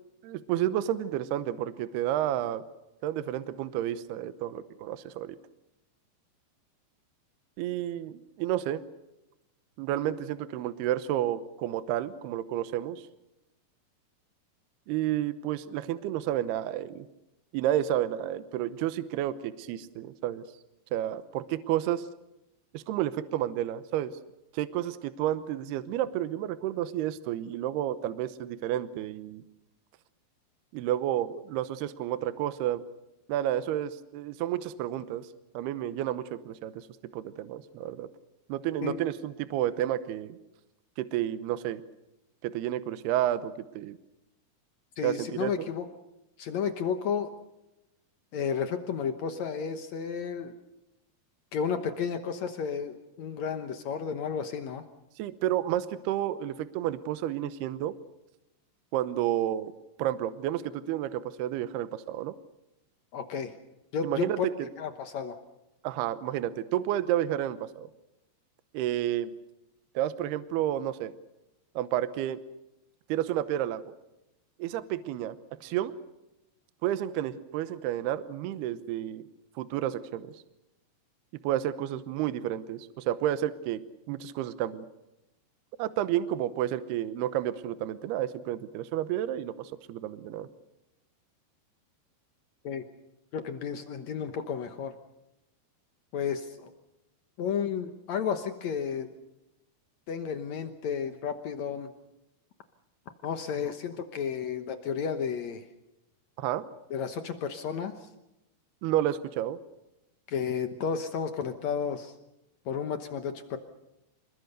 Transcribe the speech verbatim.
Es- Pues es bastante interesante porque te da, te da un diferente punto de vista de todo lo que conoces ahorita. Y, y no sé, realmente siento que el multiverso como tal, como lo conocemos, y pues la gente no sabe nada de él y nadie sabe nada de él, pero yo sí creo que existe, ¿sabes? O sea, ¿por qué cosas? Es como el efecto Mandela, ¿sabes? Que hay cosas que tú antes decías, mira, pero yo me recuerdo así esto y luego tal vez es diferente y, y luego lo asocias con otra cosa. Nada, nada, eso es, eh, son muchas preguntas. A mí me llena mucho de curiosidad esos tipos de temas, la verdad. ¿No tienes, no Sí, tienes un tipo de tema que, que te, no sé, que te llene de curiosidad o que te, te haga sí, si sentir no me eso? equivoco, si no me equivoco, el efecto mariposa es el que una pequeña cosa hace un gran desorden o algo así, ¿no? Sí, pero más que todo, el efecto mariposa viene siendo cuando, por ejemplo, digamos que tú tienes la capacidad de viajar al pasado, ¿no? Ok, yo, yo Imagínate puedo que, llegar a pasado. ajá, imagínate, tú puedes ya viajar en el pasado. Eh, te vas, por ejemplo, no sé, a un parque, tiras una piedra al lago. Esa pequeña acción puedes encane- puedes encadenar miles de futuras acciones y puede hacer cosas muy diferentes. O sea, puede hacer que muchas cosas cambien. Ah, también como puede ser que no cambie absolutamente nada, y simplemente tiras una piedra y no pasó absolutamente nada. Ok, creo que entiendo, entiendo un poco mejor. Pues un, algo así que tenga en mente rápido, no sé, siento que la teoría de, Ajá, de las ocho personas, no la he escuchado. que todos estamos conectados por un máximo de ocho personas.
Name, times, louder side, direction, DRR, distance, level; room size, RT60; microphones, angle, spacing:
voice 1, 0.2-2.6 3.0-5.4 7.6-8.8 9.8-13.0 14.9-17.1 17.5-20.4 20.9-22.1 22.7-24.1 24.5-29.4 30.7-32.8 33.3-35.3 35.5-36.9 37.1-38.1 38.5-40.4 41.0-41.8 42.4-44.0 45.0-45.5 55.2-57.9 58.9-59.7 60.0-62.4 64.0-64.7 65.8-67.9 68.7-69.3 70.0-71.1 71.8-72.4 73.1-73.9 74.6-75.4 75.6-76.0 76.8-79.3 79.6-80.3 81.4-83.8 84.1-84.9 85.8-90.5 106.4-106.6 108.8-109.6, right 12 dB, 75° right, 12 dB, 2.8 m, -31 dB
voice 2, 45.0-45.8 46.4-47.3 48.3-50.5 51.5-54.8 63.1-63.5 63.9-64.5 64.8-65.4 92.6-92.8 93.3-94.9 96.1-96.7 97.4-99.1 100.1-101.9 103.2-105.7 106.9-108.1 110.3-112.1 112.6-113.6, left 7 dB, 80° left, 8 dB, 1.5 m, -32 dB
27.0 x 21.5 x 6.7 m, 0.92 s
omnidirectional pair, 5.0 m